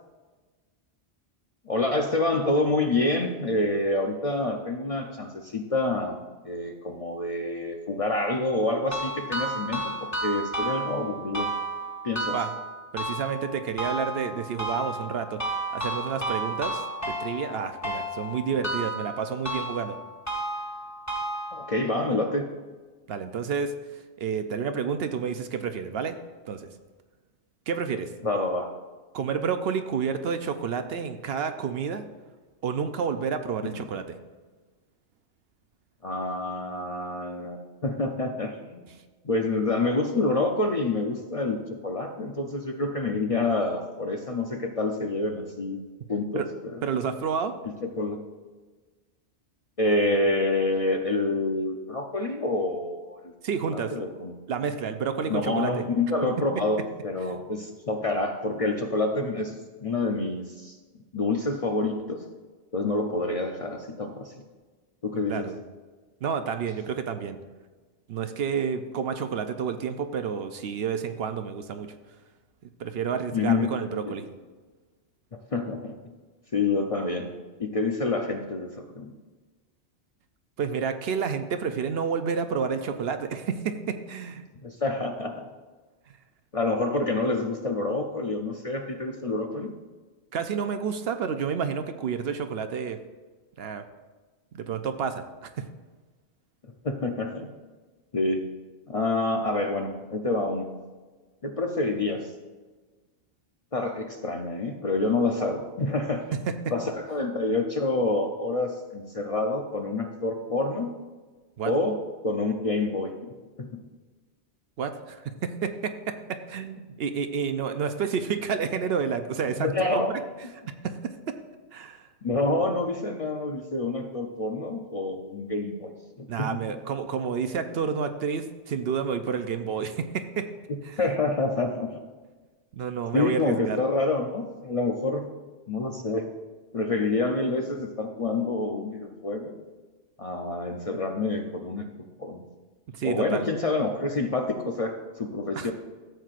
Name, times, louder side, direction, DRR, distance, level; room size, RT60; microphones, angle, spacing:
voice 1, 1.7-6.2 6.4-11.5 12.0-12.4 21.5-22.5 28.2-28.7 33.6-33.8 36.0-38.8 39.2-45.8 46.1-46.8 47.8-48.2 49.8-53.3 53.6-54.3 55.3-60.8 61.1-62.2 62.7-64.3 65.0-65.5 73.3-73.7 74.0-74.2 75.5-76.0 76.5-77.3 77.6-79.1 84.6-85.4 86.5-89.7 96.8-97.5 98.1-98.5 98.9-100.7 101.4-102.3 103.7-106.4 106.7-110.9 111.6-113.3 113.6-113.7 119.6-120.1 122.2-125.9 126.2-126.7 131.0-131.9 133.1-135.3 135.7-136.3 136.7-139.5 140.2-141.8 142.2-142.4 143.0-145.7, left 2 dB, 40° left, 3 dB, 0.5 m, -27 dB
sound 1, 8.9-21.9, right 1 dB, 15° left, 1.6 m, -32 dB
voice 2, 12.9-15.4 15.7-20.0 23.1-23.7 24.2-26.2 26.5-26.7 27.7-28.1 29.1-32.0 32.6-34.2 46.3-46.5 46.8-47.5 53.4-54.1 54.5-55.8 57.3-57.4 65.3-65.6 66.2-67.4 68.1-71.9 72.8-74.3 80.6-84.4 90.3-93.0 93.6-93.8 94.5-95.7 111.6-111.7 114.8-120.0 120.8-121.4 121.7-122.0 126.3-130.5 130.8-131.0 132.7-133.8 142.9-143.4 145.6-145.7, right 6 dB, 65° right, 8 dB, 0.8 m, -30 dB
13.5 x 7.7 x 2.5 m, 1.3 s
omnidirectional pair, 1.2 m